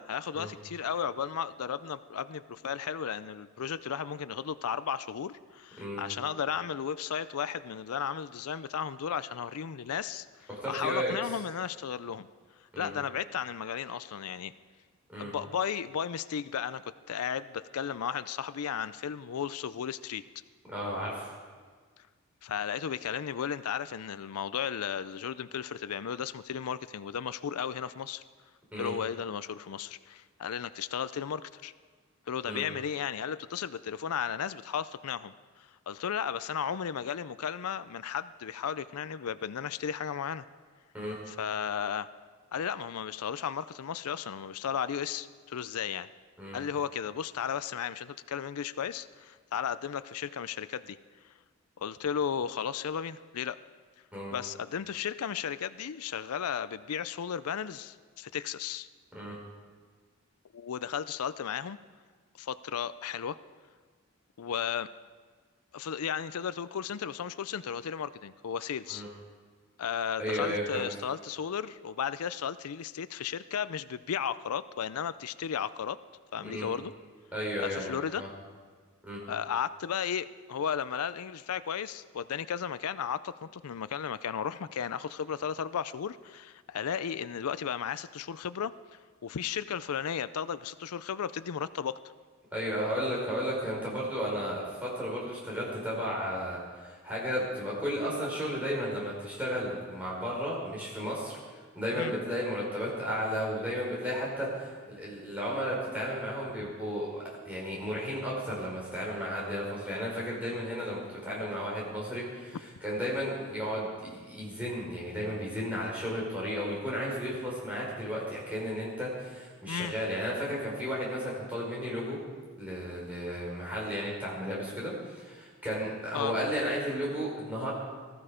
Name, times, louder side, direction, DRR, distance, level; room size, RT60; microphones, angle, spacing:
voice 1, 0.0-10.3 10.7-12.3 12.8-14.5 15.2-20.2 22.4-28.2 28.8-31.7 32.3-35.3 35.6-40.4 41.3-42.1 42.5-46.1 46.5-51.0 51.8-53.6 54.3-58.9 60.5-61.8 62.4-63.4 64.4-64.9 65.7-69.0 69.8-76.0 76.3-76.9 77.6-78.2 79.3-88.7 89.2-92.0 101.9-102.1 119.7-119.9 126.1-126.3, left 8 dB, 85° left, 15 dB, 0.4 m, -34 dB
voice 2, 10.5-11.1 12.7-12.9 15.1-15.3 20.7-21.3 28.7-28.9 32.4-32.6 40.9-41.2 46.4-46.6 54.1-54.3 59.1-59.3 68.9-69.1 70.2-70.9 76.5-76.7 77.3-78.3 79.0-79.2 92.5-122.2 122.6-127.7, equal, 5° right, -5 dB, 4.9 m, -34 dB
19.0 x 14.5 x 5.0 m, 1.5 s
head